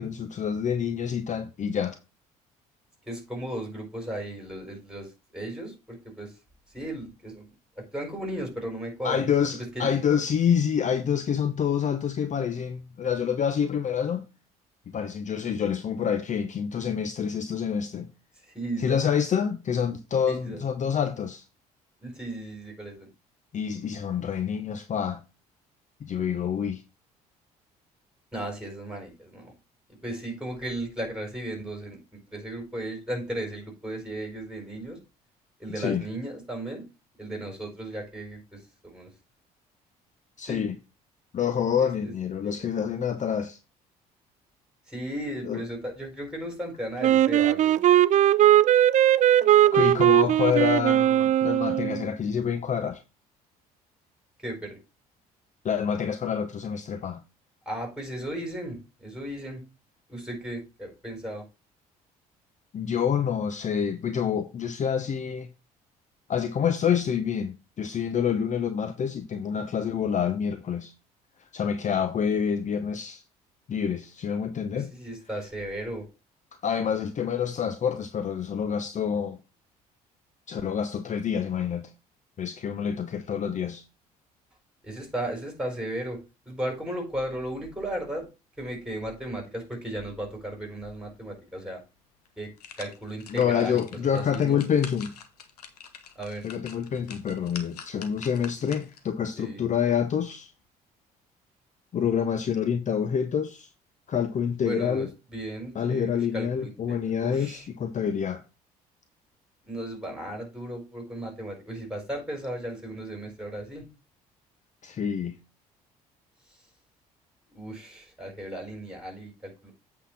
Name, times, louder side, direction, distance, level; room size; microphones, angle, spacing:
voice 1, 0.0-2.0 9.0-14.2 14.9-18.1 18.8-21.4 23.5-25.2 26.0-26.8 35.7-36.0 40.4-40.7 41.3-43.6 45.4-45.6 49.7-53.0 55.6-57.2 62.7-65.5 66.3-70.9 71.5-73.2 73.7-74.9 76.6-79.4 80.5-81.9 82.4-83.8 93.3-95.1 96.4-100.5 101.9-103.7 104.1-105.1 105.7-108.4 114.8-115.4, left 7 dB, 40° left, 0.8 m, -27 dB
voice 2, 3.0-6.3 6.7-7.5 7.8-9.2 9.7-9.9 18.5-19.0 20.3-20.6 22.0-23.1 28.3-29.5 30.0-35.0 35.6-36.8 37.2-39.1 40.5-40.6 41.8-42.1 42.4-42.7 44.9-47.7 54.4-54.8 57.6-59.6 60.1-61.4 74.7-76.1 84.8-86.2 86.4-88.3 88.6-91.8 92.4-92.5 92.8-94.6 96.1-96.4 99.4-99.6 104.6-107.7 109.6-113.9 117.5-119.7, right 1 dB, 5° right, 4.6 m, -35 dB
Wind instrument woodwind instrument, 47.0-52.1, right 12 dB, 40° right, 0.4 m, -19 dB
sound 1, 91.8-91.9 92.2-99.1 99.5-99.6, left 7 dB, 90° left, 0.9 m, -46 dB
8.3 x 3.8 x 5.8 m
hypercardioid pair, 55°, 20 cm